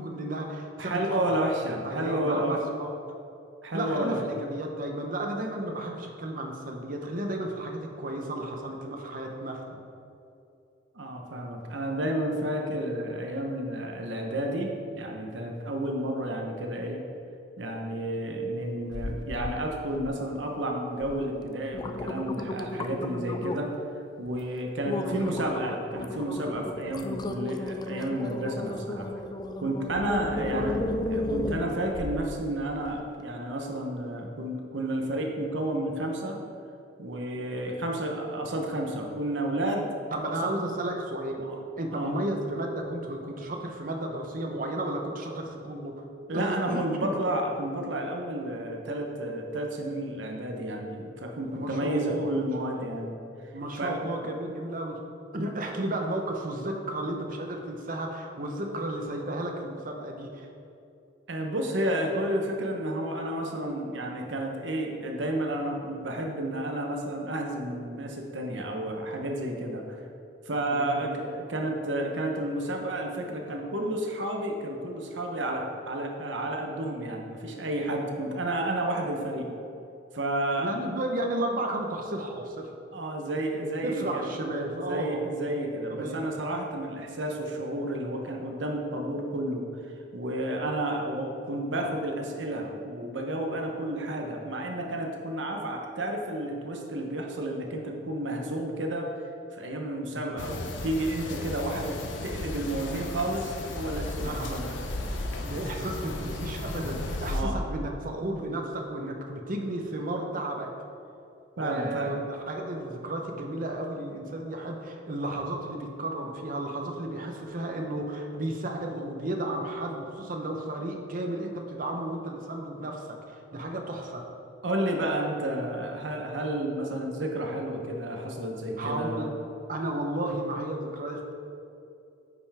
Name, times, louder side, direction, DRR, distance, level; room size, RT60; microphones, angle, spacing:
voice 1, 0.0-1.0 1.3-1.4 1.8-2.9 3.7-9.7 25.0-25.4 30.4-30.8 40.1-41.4 41.8-46.0 46.3-47.1 51.5-52.3 52.6-52.9 53.5-55.0 55.3-60.5 70.7-71.0 80.6-82.7 83.8-85.2 86.0-86.2 100.1-100.3 104.2-104.6 105.4-110.7 111.6-124.2 128.8-129.3 129.7-131.3, right 1 dB, 50° right, 2 dB, 0.9 m, -33 dB
voice 2, 0.8-2.6 3.6-4.2 10.9-17.0 17.6-23.7 24.2-29.1 29.6-30.8 31.1-36.4 37.0-39.9 40.3-40.5 41.4-41.6 41.9-42.1 46.3-53.2 53.8-54.1 61.3-70.0 70.5-79.5 80.1-80.8 82.9-84.2 84.7-89.7 90.1-99.1 99.5-104.8 107.3-107.5 111.6-112.2 124.6-129.3, right 1 dB, 80° right, 2 dB, 0.9 m, -31 dB
sound 1, 18.9-19.6 19.9-20.5 21.0-21.1 21.5-23.8 24.3-24.4 24.9-32.4 32.8-32.9, left 2 dB, 25° left, 0.4 m, -34 dB
sound 2, 100.4-107.4, left 2 dB, 90° left, 0.7 m, -35 dB
9.4 x 5.6 x 3.5 m, 2.6 s
head